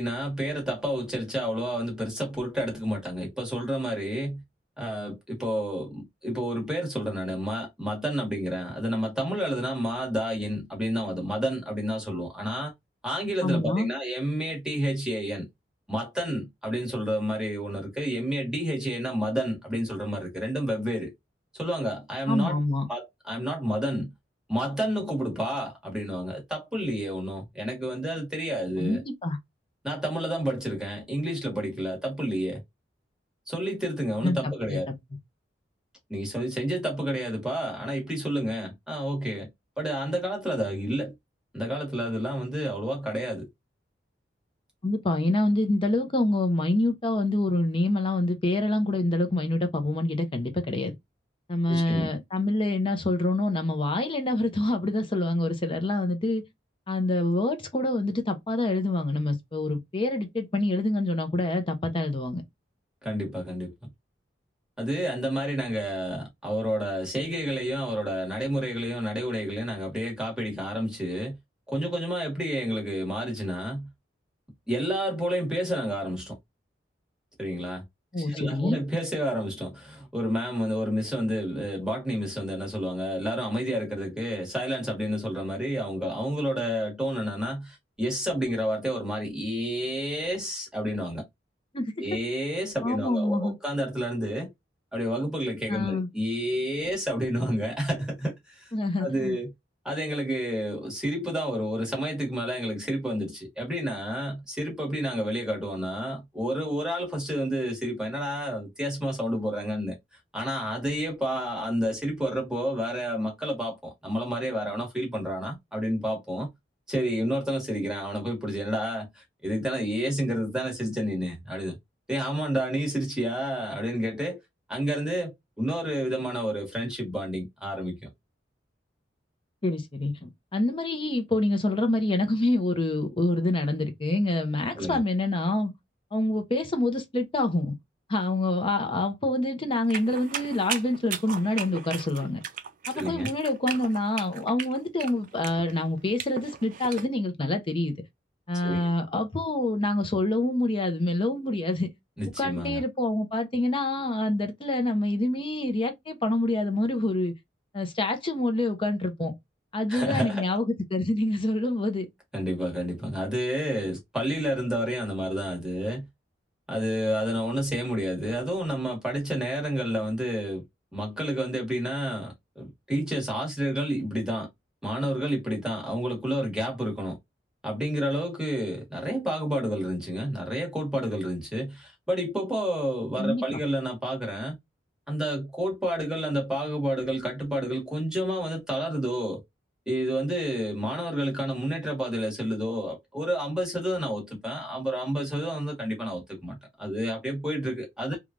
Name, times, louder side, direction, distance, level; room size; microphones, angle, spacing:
voice 1, 0.0-4.4 4.8-12.7 13.0-15.5 15.9-21.1 21.5-22.6 22.9-24.1 24.5-29.0 29.8-32.6 33.5-34.8 36.1-39.5 39.8-41.1 41.5-43.5 51.7-52.1 63.0-63.7 64.8-71.4 71.7-73.9 74.7-76.4 77.4-77.8 78.2-91.3 92.0-94.5 94.9-98.7 99.0-99.5 99.8-110.0 110.3-116.5 116.9-121.8 122.1-124.4 124.7-128.1 134.8-135.0 142.9-143.3 148.6-148.9 152.2-152.8 159.9-160.4 162.3-166.1 166.7-170.6 170.9-174.5 174.8-177.2 177.6-184.6 185.1-189.4 189.9-198.2, equal, 5° right, 1.3 m, -30 dB
voice 2, 13.4-13.9 22.3-22.9 28.8-29.4 34.2-34.9 44.8-51.0 51.5-56.4 56.9-62.4 78.1-78.8 91.7-92.2 92.8-93.5 95.7-96.1 98.7-99.4 129.6-135.7 136.1-137.7 138.1-142.4 142.9-147.9 148.5-151.9 152.4-157.3 157.7-159.3 159.7-162.1 183.2-183.4, left 2 dB, 30° left, 0.6 m, -26 dB
sound 1, 139.9-147.1, right 8 dB, 45° right, 0.4 m, -36 dB
3.2 x 2.3 x 2.4 m
head